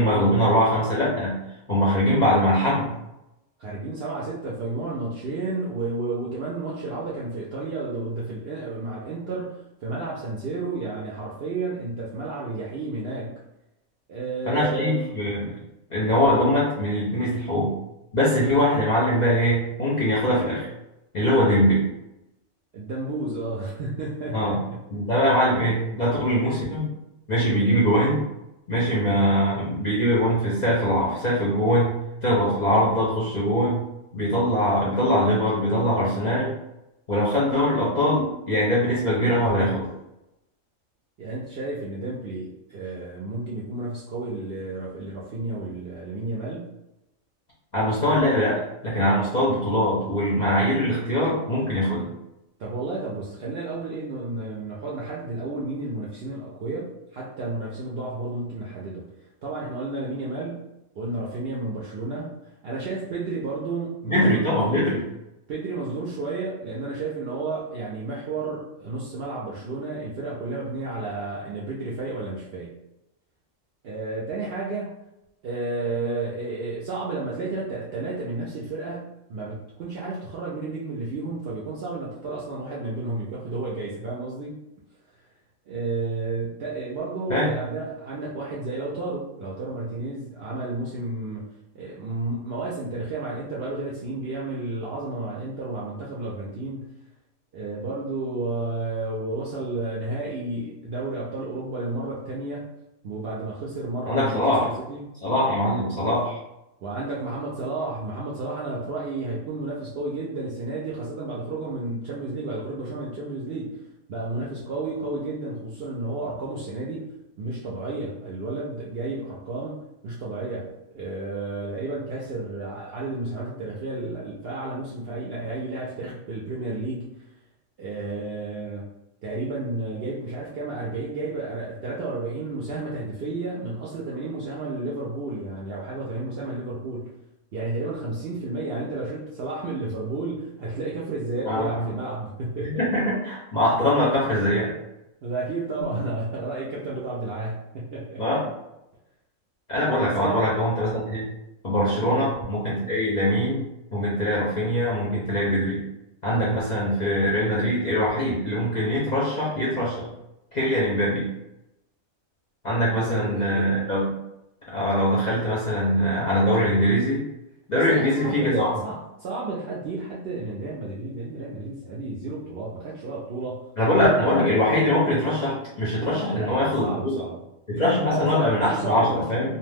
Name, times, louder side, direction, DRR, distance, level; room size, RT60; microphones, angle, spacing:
voice 1, 0.0-1.4 1.7-2.9 14.5-15.5 15.9-17.7 18.1-20.7 21.1-21.8 24.3-24.6 24.9-26.9 27.3-28.3 28.7-31.9 32.2-33.8 34.1-36.5 37.1-39.9 47.7-52.0 64.0-65.0 87.3-87.6 104.1-104.7 105.2-106.4 141.4-141.8 142.6-144.7 148.2-148.4 149.7-151.3 151.6-155.8 156.2-160.1 160.5-161.3 162.6-164.1 164.7-167.2 167.7-168.7 173.8-177.2 177.7-179.5, equal, 50° left, -7 dB, 0.5 m, -22 dB
voice 2, 3.6-13.4 14.1-15.3 22.7-24.8 41.2-46.7 52.6-59.1 59.4-60.6 61.0-62.3 62.6-64.8 65.5-72.7 73.8-74.9 75.4-84.6 85.7-91.4 91.7-96.9 97.5-102.7 103.0-105.2 106.8-117.1 117.4-127.2 127.8-128.9 129.2-137.1 137.5-142.9 145.2-148.4 150.0-150.5 152.1-152.3 163.0-163.8 167.7-173.7 174.4-174.5 176.1-177.4 178.0-179.3, right 2 dB, 65° right, -5 dB, 0.6 m, -32 dB
2.4 x 2.2 x 3.3 m, 0.90 s
omnidirectional pair, 1.4 m